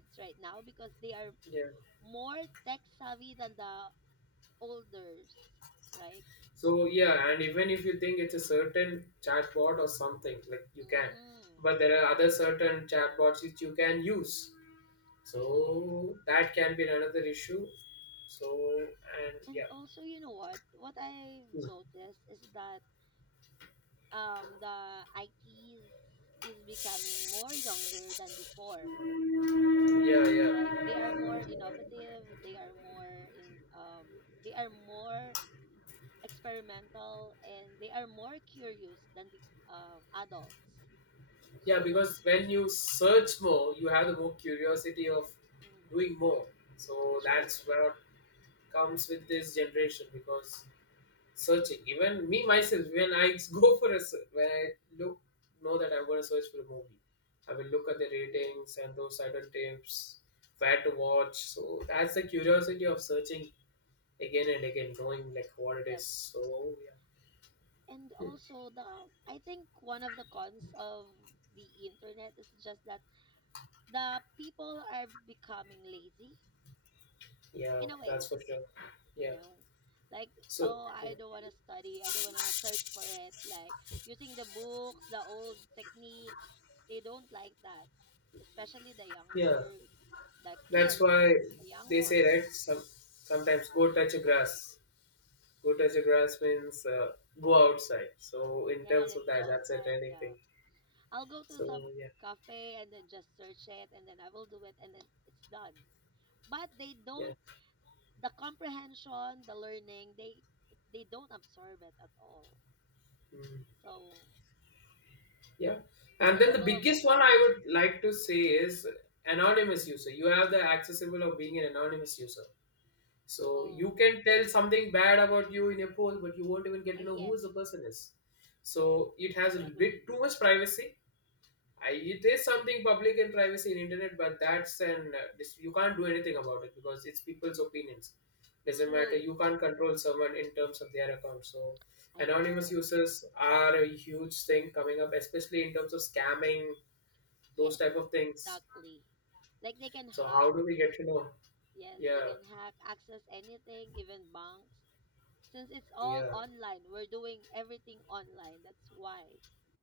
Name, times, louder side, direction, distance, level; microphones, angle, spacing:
voice 1, 0.0-1.4 1.7-3.9 4.6-5.5 5.9-6.2 10.8-11.6 15.3-15.8 19.5-22.8 24.1-25.9 26.4-29.0 30.5-35.6 36.2-39.4 39.7-40.8 41.6-42.0 45.6-46.0 47.2-47.5 58.3-58.6 65.8-66.0 67.9-73.4 73.9-76.4 77.8-78.2 79.2-79.6 80.1-80.3 80.6-86.3 86.9-87.9 88.6-89.8 90.4-90.9 91.6-92.2 98.8-100.3 100.9-101.9 102.2-105.1 105.5-105.8 106.5-107.7 108.2-110.4 110.9-112.5 113.8-114.3 116.3-117.4 123.5-123.9 126.9-127.3 129.5-130.0 138.8-139.2 142.1-142.7 147.6-147.8 148.4-149.0 149.6-150.5 151.7-154.6 155.5-159.4, right 2 dB, 25° right, 5.1 m, -47 dB
voice 2, 6.6-11.2 11.6-14.8 15.3-19.7 21.5-21.7 26.4-27.9 28.3-28.5 28.8-31.9 32.3-32.6 32.9-33.0 33.5-33.6 34.1-34.2 35.9-36.1 41.7-45.3 45.9-46.5 46.8-48.0 48.7-50.6 51.4-55.2 55.6-56.9 57.5-60.2 60.6-63.5 64.2-66.9 68.2-68.4 73.5-73.7 77.5-79.4 80.5-80.7 82.0-84.0 86.3-86.5 89.3-89.7 90.1-90.3 90.7-91.6 91.9-92.9 93.3-94.7 95.6-100.4 101.6-102.1 107.2-107.3 113.3-113.6 115.6-115.9 116.2-122.5 123.3-128.1 128.7-130.9 131.8-138.0 138.7-141.8 142.2-146.8 147.6-148.5 150.2-151.3 152.0-152.4 156.1-156.3, left 2 dB, 65° left, 4.6 m, -30 dB
head